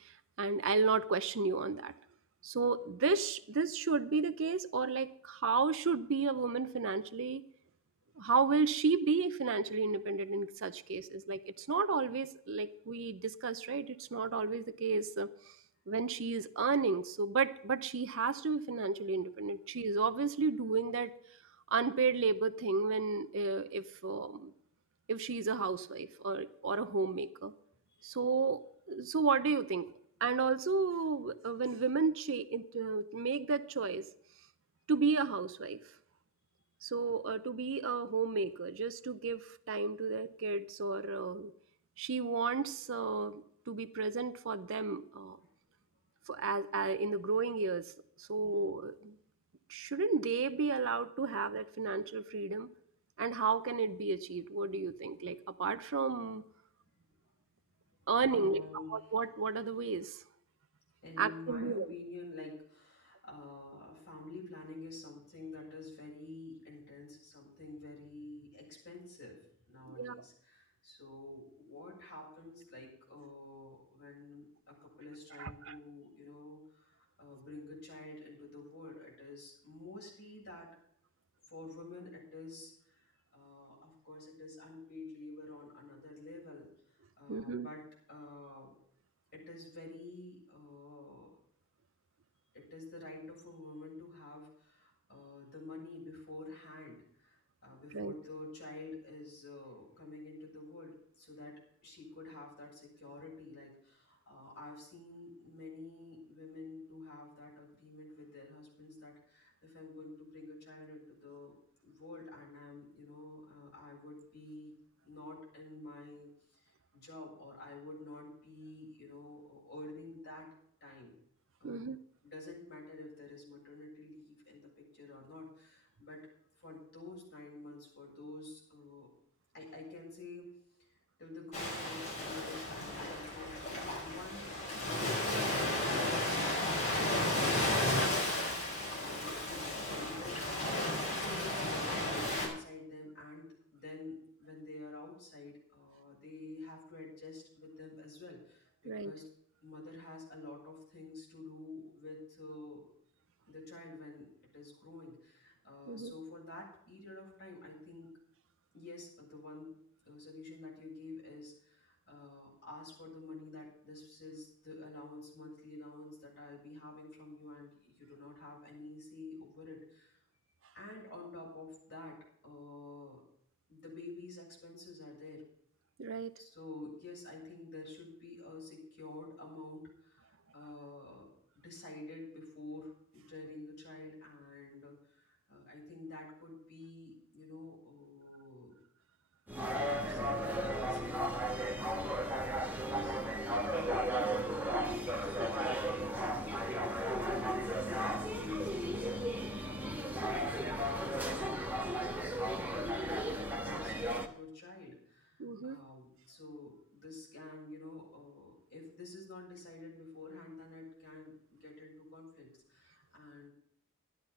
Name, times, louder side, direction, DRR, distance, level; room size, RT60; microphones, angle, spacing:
voice 1, 0.4-1.9 2.4-7.4 8.2-15.6 15.9-21.1 21.7-24.5 25.1-27.5 28.0-29.9 30.2-34.1 34.9-35.8 36.8-41.5 42.0-45.4 46.3-47.9 48.2-49.1 49.7-52.7 53.2-56.4 58.1-58.6 58.9-60.2 61.2-61.9 70.0-70.2 75.4-75.8 87.3-87.7 97.9-98.1 121.6-122.0 148.9-149.1 155.9-156.1 176.0-176.3 205.4-205.8, right 4 dB, 60° right, 14 dB, 0.6 m, -32 dB
voice 2, 57.9-58.9 61.0-69.4 69.7-80.7 81.5-83.1 83.3-86.7 87.2-87.8 88.1-88.8 89.3-91.3 92.5-111.5 111.8-114.7 115.0-120.5 120.8-121.2 121.6-121.9 122.2-126.2 126.6-129.1 129.5-130.6 131.2-134.6 134.8-138.5 139.0-149.3 149.6-152.8 153.5-158.2 158.7-159.8 160.0-170.2 170.7-172.2 172.4-173.2 173.7-175.4 176.4-181.3 181.6-188.8 189.7-196.7 197.1-201.6 201.9-203.9 204.2-213.5, left 2 dB, 45° left, -3 dB, 7.4 m, -49 dB
Ocean, 131.5-142.5, left 1 dB, 30° left, 5.7 m, -34 dB
sound 1, 189.5-204.3, right 1 dB, 10° right, 1.2 m, -35 dB
13.0 x 11.5 x 5.6 m, 0.67 s
head